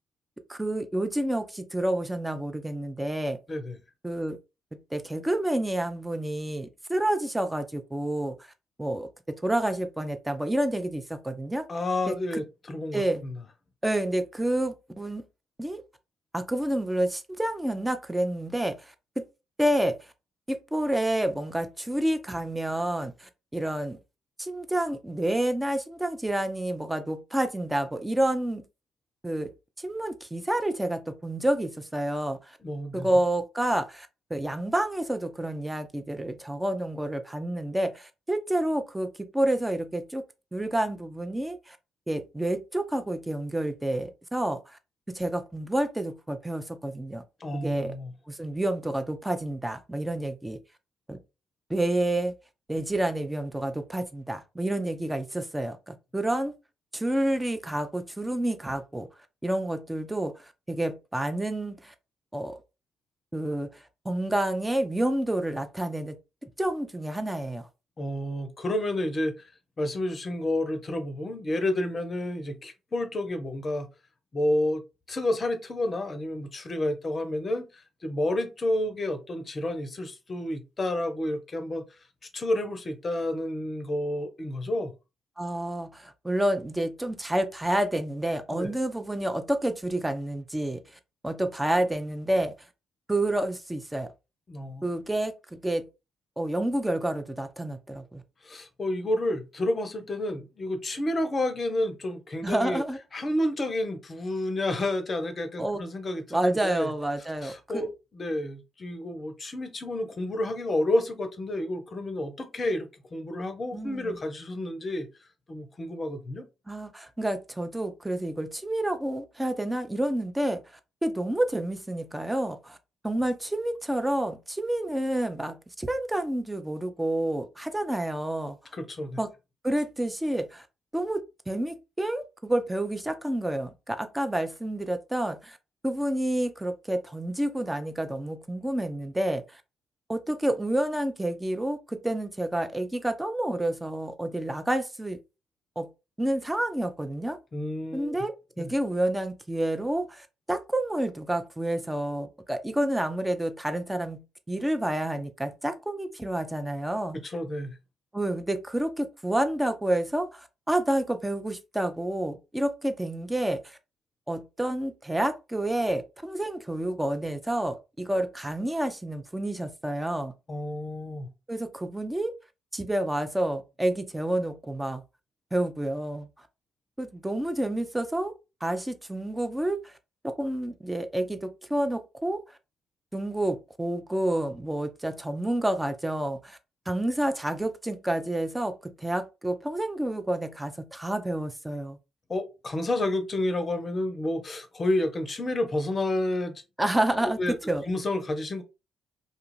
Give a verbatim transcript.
그 요즘에 혹시 들어보셨나 모르겠는데 네네. 그 그때 개그맨이 한 분이 쓰러지셔 가지고 뭐 그때 "돌아가실 뻔했다." 뭐 이런 얘기도 있었거든요. 아 근데 네. 들어본 것 그때 같습니다. 예 근데 그분이 아 그분은 물론 신장이었나 그랬는데 그때 귓볼에 뭔가 줄이 가면 이런 심장 뇌나 심장 질환이 뭐가 높아진다 뭐 이런 그 신문 기사를 제가 또 본 적이 있었어요. 뭐 네. 그거가 그 양방에서도 그런 이야기들을 적어 놓은 거를 봤는데 실제로 그 귓볼에서 이렇게 쭉 줄 간 부분이 이게 뇌 쪽하고 이렇게 연결돼서 그 제가 공부할 때도 그걸 배웠었거든요. 그게 어. 무슨 "위험도가 높아진다." 뭐 이런 얘기. 그 "뇌의 뇌 질환의 위험도가 높아진다." 뭐 이런 얘기가 있었어요. 그러니까 그런 줄이 가고 주름이 가고 이런 것들도 되게 많은 어 그 건강의 위험도를 나타내는 특征 중에 하나예요. 어 그러면은 이제 말씀해 주신 거를 들어보면 예를 들면은 이제 귓볼 쪽에 뭔가 뭐 트거 살이 트거나 아니면 뭐 줄이 가 있다고 하면은 이제 '머리 쪽에 어떤 질환이 있을 수도 있다.'라고 이렇게 한번 추측을 해볼 수 있다는 거인 거죠? 어 물론 이제 좀 잘 봐야 되는데 네. 어느 부분이 어떻게 줄이 갔는지 어 또 봐야 되는데 그럴 수 있어요. 어. 그게 그게 어 연구 결과로도 나타났더라고요. 어 이거를 들어봤을 때는 이거 취미라고 하기에는 좀 굉장히 학문적인 분야지 않을까 약간 어 그런 생각이 드는데 맞아요, 맞아요. 어 그 네. 이거 뭐 취미치고는 공부를 하기가 어려웠을 것 같은데 이걸 그러면은 어떻게 이렇게 공부를 하고 흥미를 음. 가지셨는지 너무 궁금하거든요. 아 그러니까 저도 그래서 '이걸 취미라고 해야 되나?' 이랬는데 그게 너무 재밌으니까요. 정말 취미처럼 취미는 막 시간 가는 줄 모르고 하잖아요. 그렇죠. 네. 막 그랬듯이 너무 재밌게 그걸 배우기 시작한 거예요. 그러니까 아까 말씀드렸던 그분이 그렇게 던지고 나니까 너무 궁금했는데 어떻게 우연한 계기로 그때는 제가 아기가 너무 어려서 어딜 나갈 수 없는 상황이었거든요. 음. 근데 네. 되게 우연한 기회로 짝꿍을 누가 구해서 그러니까 이거는 아무래도 다른 사람 귀를 봐야 하니까 짝꿍이 필요하잖아요. 그쵸. 네. 어 근데 그렇게 구한다고 해서 '아 나 이거 배우고 싶다.'고 이렇게 된 게 어떤 대학교의 평생교육원에서 이걸 강의하시는 분이셨어요. 어. 그래서 그분이 집에 와서 아기 재워 놓고 막 배우고요. 그 너무 재밌어서 다시 중급을 쪼끔 이제 아기도 키워 놓고 중급, 고급 뭐 진짜 전문가 과정, 강사 자격증까지 해서 그 대학교 평생교육원에 가서 다 배웠어요. 어 강사 자격증이라고 하면은 뭐 거의 약간 취미를 벗어날 지 정도의 약간 그쵸. 전문성을 가지신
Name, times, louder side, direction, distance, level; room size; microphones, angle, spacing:
voice 1, 0.5-3.4 4.0-4.4 4.7-8.5 8.8-11.7 12.1-12.4 12.9-13.2 13.8-15.2 15.6-15.8 16.3-18.9 19.6-20.0 20.5-24.0 24.4-28.6 29.2-29.5 29.8-32.6 32.9-40.2 40.5-41.8 42.1-44.8 45.1-47.2 47.5-47.9 48.3-50.6 51.1-51.2 51.7-52.3 52.7-56.6 56.9-59.1 59.4-61.9 62.3-62.6 63.3-67.7 85.4-90.8 91.2-92.5 93.1-94.1 94.8-95.9 96.4-98.2 102.4-103.0 105.6-105.8 106.3-107.9 113.7-114.2 116.7-120.6 121.0-122.8 123.0-128.6 129.2-129.3 129.6-130.7 130.9-135.6 135.8-139.6 140.1-145.2 145.8-145.9 146.2-147.4 147.9-154.2 154.5-157.2 158.1-163.8 164.3-170.3 171.5-172.3 172.7-175.0 175.5-176.3 177.0-178.3 178.6-179.9 180.2-182.4 183.1-186.6 186.9-192.0 196.8-197.8, right 1 dB, 10° right, 0.5 m, -29 dB
voice 2, 11.7-13.4 32.6-33.1 47.4-48.1 68.0-69.3 69.8-73.9 74.3-74.8 75.1-81.8 82.3-84.9 88.5-88.7 94.5-94.8 98.4-102.8 103.1-106.9 107.4-115.1 115.5-116.5 128.7-129.2 147.5-148.2 148.6-148.7 157.1-157.8 170.5-171.3 192.3-196.6 197.2-197.5 197.8-198.6, left 1 dB, 35° left, 0.6 m, -30 dB
2.6 x 2.4 x 3.1 m
figure-of-eight pair, 40°, 0 cm